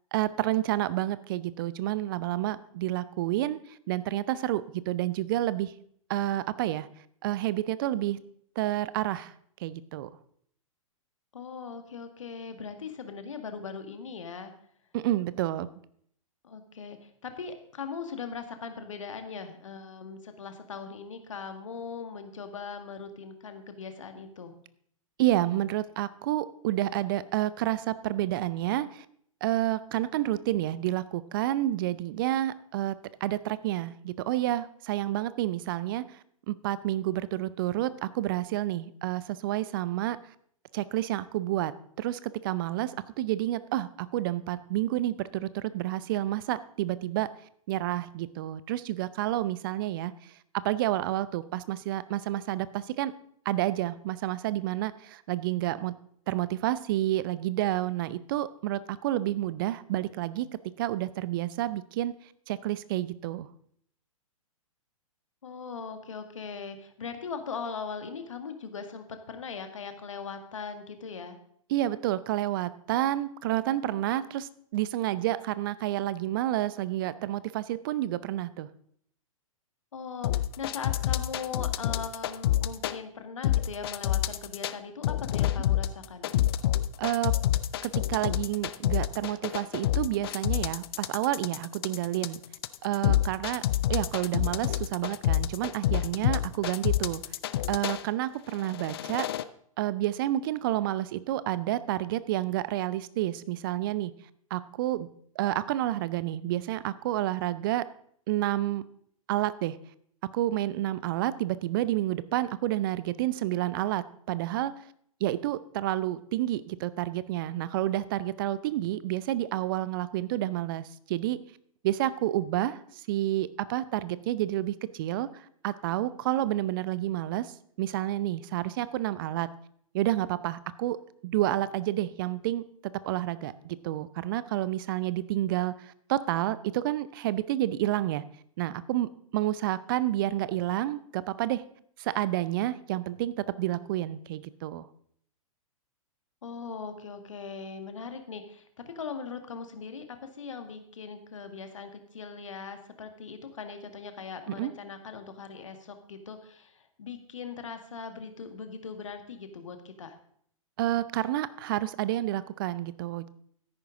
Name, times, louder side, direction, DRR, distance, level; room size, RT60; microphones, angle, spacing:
voice 1, 0.1-3.6 3.9-5.7 6.1-6.9 7.2-8.2 8.6-9.3 9.6-10.1 14.9-15.7 25.2-29.0 29.4-36.2 36.5-40.2 40.7-47.3 47.7-50.1 50.5-53.1 53.5-56.0 56.3-62.1 62.5-63.5 71.7-78.7 87.0-87.4 87.8-92.4 92.8-93.6 93.9-97.2 97.7-99.3 99.8-104.1 104.5-105.1 105.3-107.9 108.3-108.8 109.3-109.8 110.3-114.7 115.2-121.4 121.8-127.5 127.8-129.5 129.9-132.6 133.0-138.2 138.6-141.6 142.0-144.9 154.6-154.7 160.8-163.3, right 14 dB, 40° right, 17 dB, 0.7 m, -29 dB
voice 2, 11.3-14.5 16.4-24.5 65.4-71.4 79.9-86.3 146.4-160.2, left 5 dB, 60° left, 8 dB, 1.8 m, -40 dB
sound 1, 80.2-83.0 83.4-84.7 85.0-98.0 98.6-99.4, left 13 dB, 45° left, 0.6 m, -27 dB
13.5 x 10.5 x 3.8 m, 0.65 s
figure-of-eight pair, 110°, 18 cm